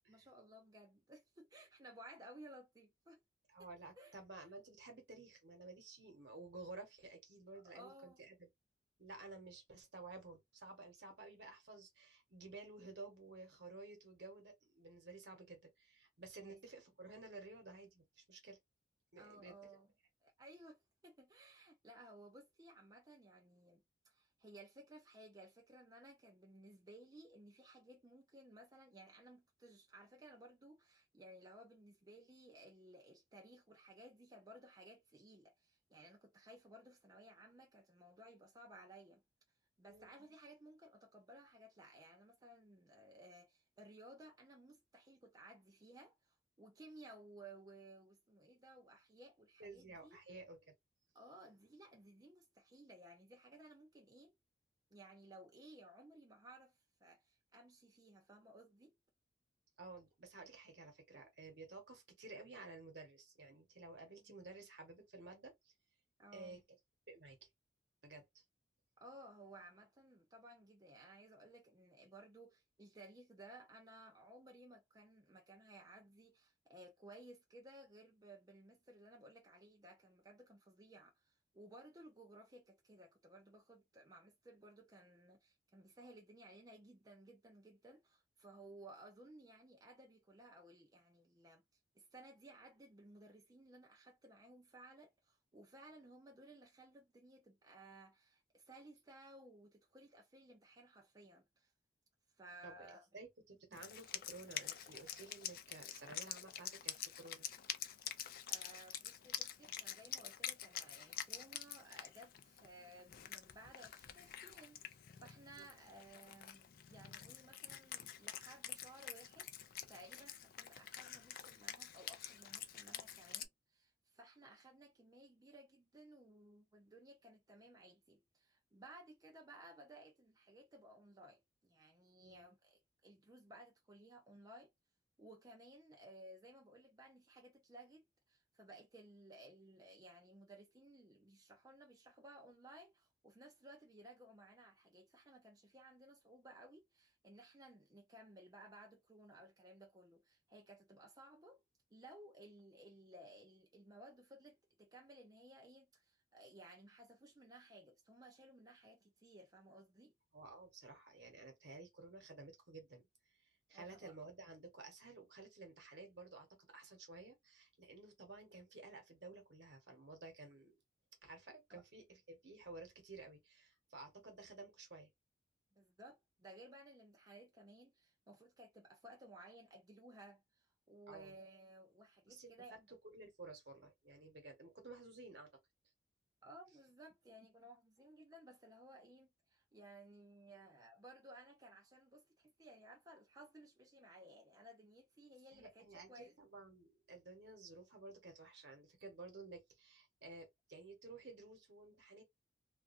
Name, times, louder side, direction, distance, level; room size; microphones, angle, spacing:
voice 1, 0.1-3.2 3.6-3.7 4.0-4.2 7.6-8.2 16.4-16.7 19.2-19.9 20.2-39.2 39.8-50.2 51.1-54.3 54.9-59.0 66.2-66.6 69.0-91.6 91.9-101.7 102.4-103.0 108.5-134.7 135.2-151.6 151.9-160.1 163.7-164.1 171.7-171.8 175.8-182.9 186.4-196.4, right 1 dB, 20° right, 0.4 m, -59 dB
voice 2, 3.5-8.5 9.0-18.6 19.1-19.7 39.9-40.1 49.6-50.7 59.8-65.7 66.3-66.6 67.1-67.5 68.0-68.4 102.6-107.5 115.6-115.7 132.2-132.4 160.3-163.1 163.7-170.7 171.2-175.1 181.1-181.4 182.3-185.5 195.5-202.2, right 3 dB, 70° right, 1.0 m, -54 dB
Wind instrument woodwind instrument, 103.7-123.5, left 10 dB, 50° left, 0.3 m, -48 dB
2.4 x 2.2 x 2.5 m
head